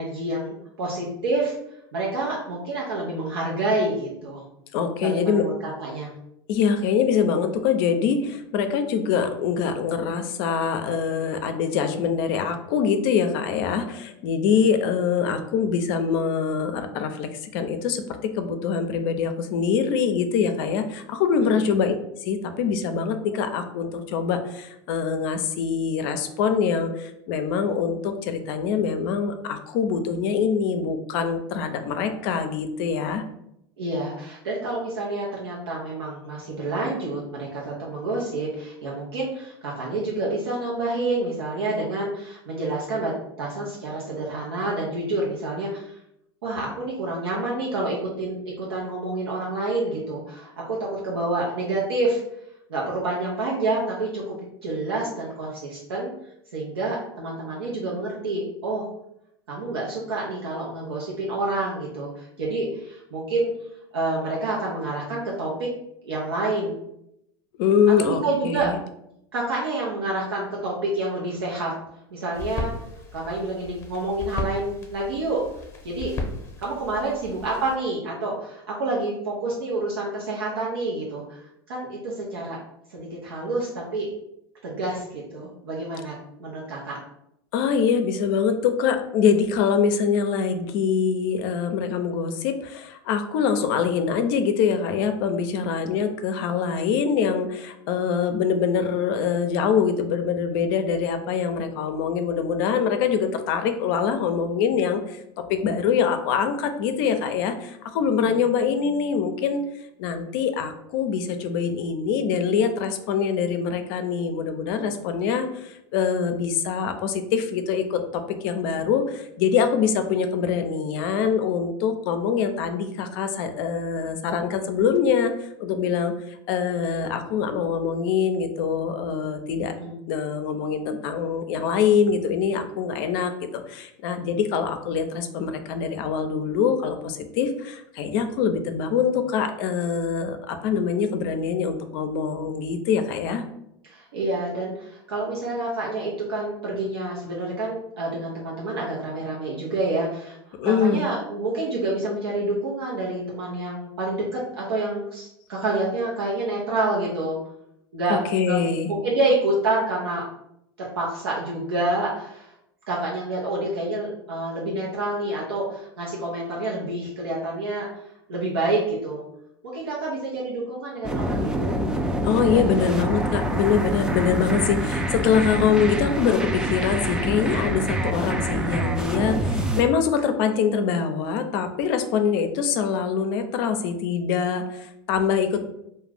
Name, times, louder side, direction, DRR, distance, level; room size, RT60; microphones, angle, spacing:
voice 1, 0.0-1.5 1.9-4.4 5.0-5.5 5.8-6.1 14.5-14.7 21.5-21.6 33.8-43.1 43.4-45.9 46.4-52.2 52.7-54.4 54.6-56.1 56.5-58.9 59.5-63.5 63.9-65.7 66.1-66.8 68.0-68.7 69.3-71.7 72.1-72.7 73.1-75.4 75.8-76.1 76.6-82.6 82.9-84.1 84.6-86.1 86.4-87.0 96.5-96.8 108.2-108.4 129.8-130.1 143.8-150.4 150.6-157.4 157.9-158.2 158.5-160.2 160.8-162.5 162.9-167.9 168.3-169.2 169.6-171.8 172.5-173.1, right 2 dB, 85° right, -5 dB, 0.6 m, -28 dB
voice 2, 4.7-5.5 6.5-21.9 22.2-33.2 67.6-68.8 87.5-105.2 105.5-109.6 110.0-126.1 126.5-129.7 130.1-143.5 150.6-151.1 158.1-158.9 172.2-185.6, left 6 dB, 65° left, 8 dB, 0.4 m, -24 dB
sound 1, 72.3-77.7, left 3 dB, 20° left, 0.7 m, -35 dB
sound 2, 171.0-179.8, right 1 dB, 5° right, 0.3 m, -26 dB
2.4 x 2.1 x 3.3 m, 0.79 s
hypercardioid pair, 90°, 13 cm